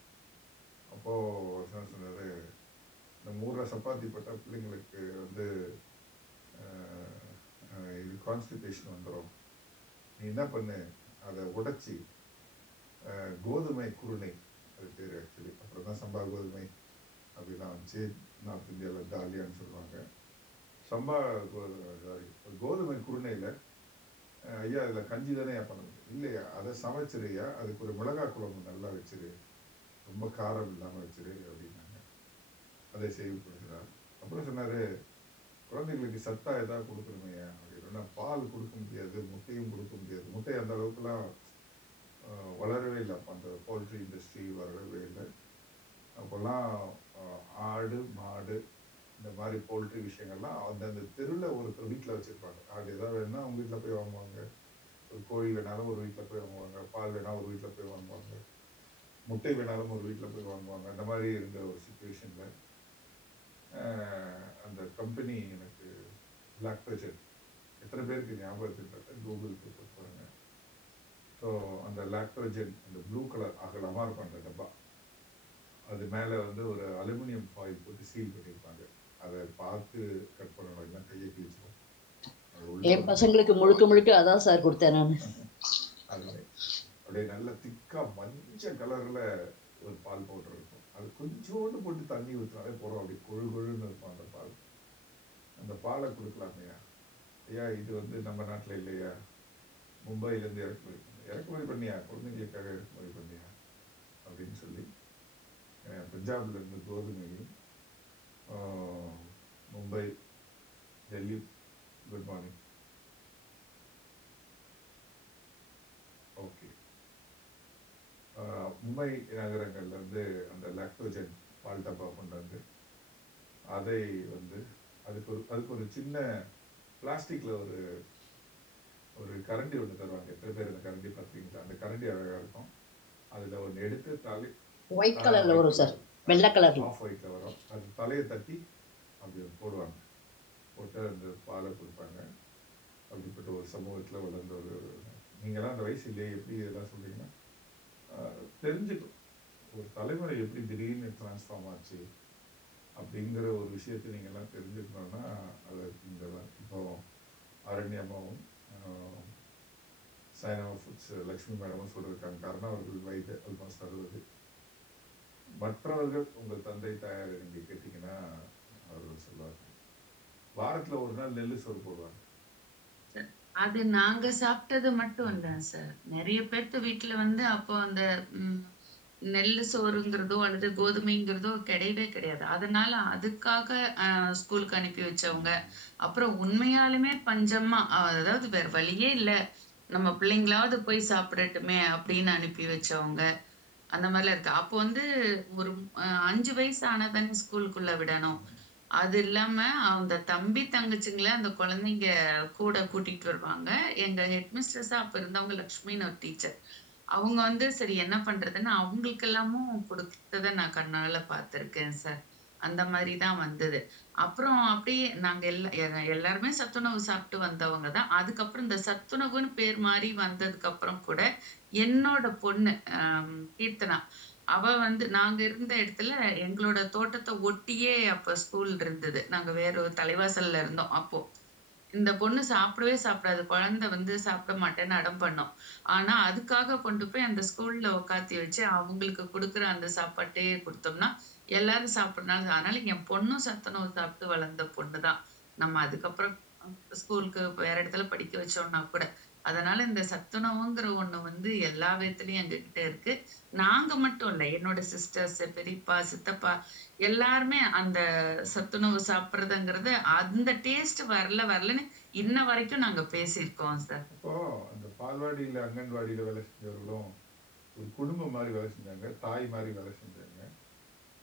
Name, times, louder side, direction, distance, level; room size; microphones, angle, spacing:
voice 1, 0.9-2.5 3.2-5.8 6.5-9.3 10.2-10.9 11.2-12.0 13.0-14.3 14.8-16.7 17.4-20.1 20.8-23.6 24.4-29.4 30.1-32.0 32.9-33.9 34.2-35.0 35.7-41.3 42.2-45.3 46.1-48.6 49.2-54.5 55.1-58.4 59.2-62.5 63.7-66.1 66.6-67.1 67.9-69.7 70.0-70.3 71.4-74.7 75.8-78.8 79.2-81.7 82.5-83.3 85.2-85.4 85.7-86.4 87.1-89.5 89.8-90.6 90.9-94.5 95.6-96.8 97.5-99.3 100.0-103.5 104.2-104.9 105.8-107.5 108.5-109.3 109.7-110.1 111.1-111.4 112.0-112.5 116.4-116.7 118.3-121.3 121.6-122.6 123.6-124.7 125.0-126.5 127.0-128.0 129.1-132.7 133.3-134.5 135.1-136.0 136.3-138.6 139.2-140.0 140.8-142.3 143.1-147.3 148.1-149.1 149.7-152.1 152.9-157.0 157.6-158.4 158.7-159.3 160.3-164.2 165.5-169.5 170.5-172.2 175.2-175.5 185.3-185.7 198.3-198.5 264.2-267.1 267.8-270.5, equal, 5° right, 1.8 m, -40 dB
voice 2, 82.8-85.2 85.6-85.9 86.6-86.8 134.9-135.9 136.3-136.9, left 4 dB, 45° left, 0.3 m, -22 dB
voice 3, 173.5-179.0 179.2-193.4 193.9-198.4 198.9-206.8 207.1-210.0 210.3-212.2 212.6-231.2 231.9-245.1 245.6-246.3 246.6-261.8 262.1-264.0, right 3 dB, 85° right, 0.7 m, -30 dB
4.6 x 2.1 x 3.3 m
head